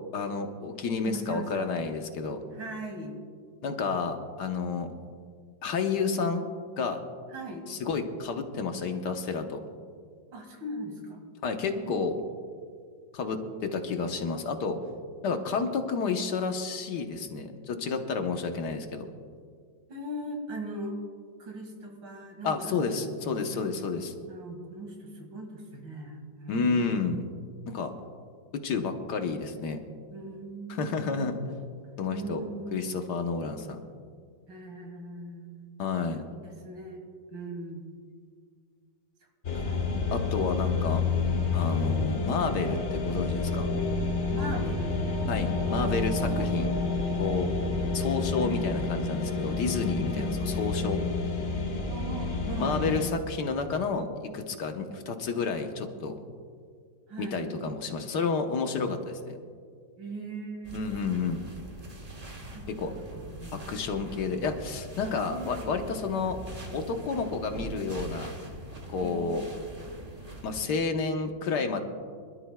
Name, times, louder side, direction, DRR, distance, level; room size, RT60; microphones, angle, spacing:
voice 1, 0.1-2.4 3.6-4.9 5.6-6.4 6.8-7.0 7.7-9.6 11.4-12.1 13.1-14.8 15.2-19.1 22.4-24.1 26.5-27.2 27.7-27.9 28.5-29.8 30.7-31.3 32.0-32.4 32.7-33.8 35.8-36.2 40.1-41.0 41.5-43.7 45.3-46.7 47.2-47.5 47.9-51.0 52.6-56.2 57.2-59.4 60.7-61.4 62.7-62.9 63.5-66.4 66.7-68.3 68.9-69.4 70.4-71.8, left 4 dB, 65° left, 5 dB, 1.5 m, -30 dB
voice 2, 1.0-1.7 2.5-3.1 7.3-7.7 10.3-11.2 11.7-12.0 19.9-21.0 21.4-23.7 24.3-27.0 30.1-31.4 32.1-33.0 34.5-35.7 36.4-37.0 37.3-37.9 39.5-39.8 41.7-42.2 44.3-44.9 45.7-46.9 48.4-48.7 50.1-50.3 51.9-53.0 57.1-57.5 60.0-60.9 62.5-63.7 65.0-65.8 66.2-66.3 69.0-69.3, right 1 dB, 85° right, 2 dB, 2.6 m, -40 dB
sound 1, 39.4-53.1, left 3 dB, 40° left, 1.3 m, -29 dB
sound 2, 60.6-70.6, right 1 dB, 25° right, 1.2 m, -42 dB
26.5 x 12.5 x 2.2 m, 2.1 s
omnidirectional pair, 2.0 m